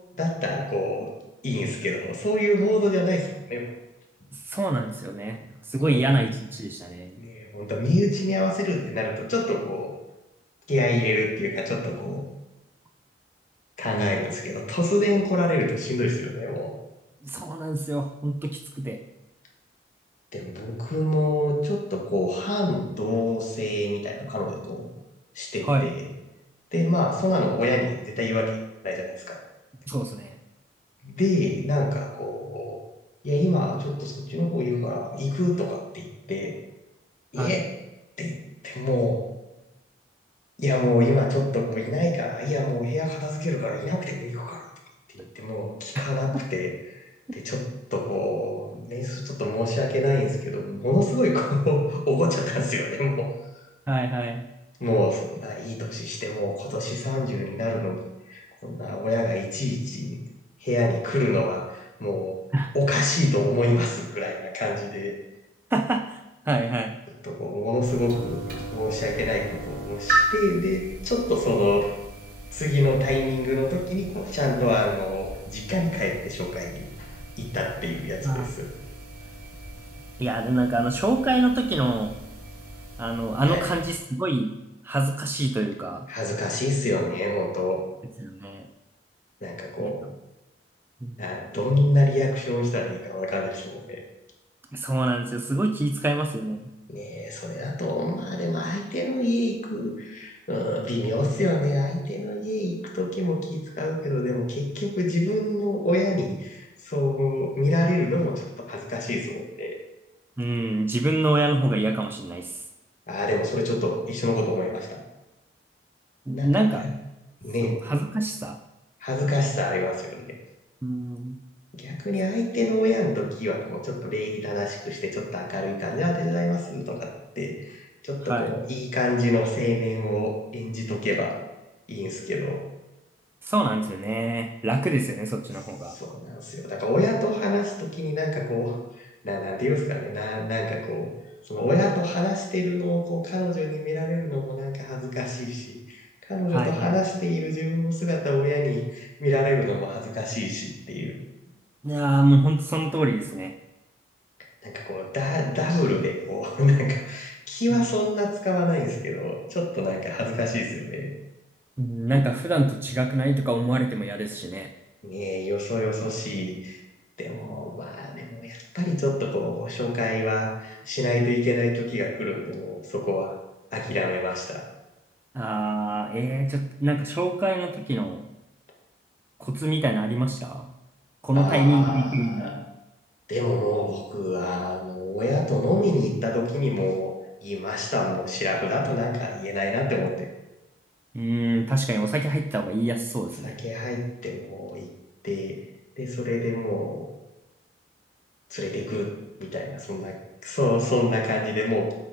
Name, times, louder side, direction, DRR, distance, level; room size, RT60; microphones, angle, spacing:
voice 1, 0.2-1.1 1.4-3.7 5.9-6.2 7.2-9.9 10.7-12.2 13.8-16.7 20.3-24.9 25.3-26.1 26.7-28.6 28.8-29.4 31.0-32.8 33.2-36.5 37.3-37.7 38.2-38.4 38.6-39.3 40.6-44.7 45.3-47.0 47.3-47.7 47.9-53.3 54.8-60.2 60.6-62.4 62.7-65.1 67.2-68.4 68.7-72.0 72.5-77.1 77.4-78.7 83.4-83.7 86.1-87.8 89.4-90.1 91.2-94.0 96.9-109.8 113.1-115.0 116.3-116.9 117.4-117.8 119.0-120.3 121.7-127.1 127.4-131.4 131.9-132.6 135.9-141.1 141.5-151.2 154.6-161.1 165.0-166.8 167.2-173.3 173.7-174.6 181.3-182.5 183.3-187.1 187.4-190.3 193.4-194.9 195.2-195.6 196.0-197.1 198.5-199.1 199.4-201.9, left 1 dB, 45° left, 1 dB, 1.2 m, -26 dB
voice 2, 4.3-5.4 5.7-7.2 17.2-19.0 25.6-25.9 29.9-30.4 37.4-37.6 45.2-45.3 45.9-46.1 53.9-54.5 62.5-62.7 65.7-66.9 78.2-78.5 80.2-82.1 83.0-84.6 84.8-86.1 88.2-88.7 89.8-89.9 91.0-91.2 94.7-96.7 110.4-112.6 116.3-116.8 117.6-118.6 120.8-121.4 128.2-128.6 133.4-135.9 146.5-147.0 151.8-153.5 157.7-157.9 161.8-164.7 167.3-167.6 175.3-178.2 179.4-180.7 181.2-182.6 191.1-193.7, right 1 dB, 15° right, 4 dB, 0.3 m, -25 dB
sound 1, 67.8-83.9, right 2 dB, 55° right, 1.3 m, -35 dB
8.0 x 4.1 x 3.9 m, 1.0 s
head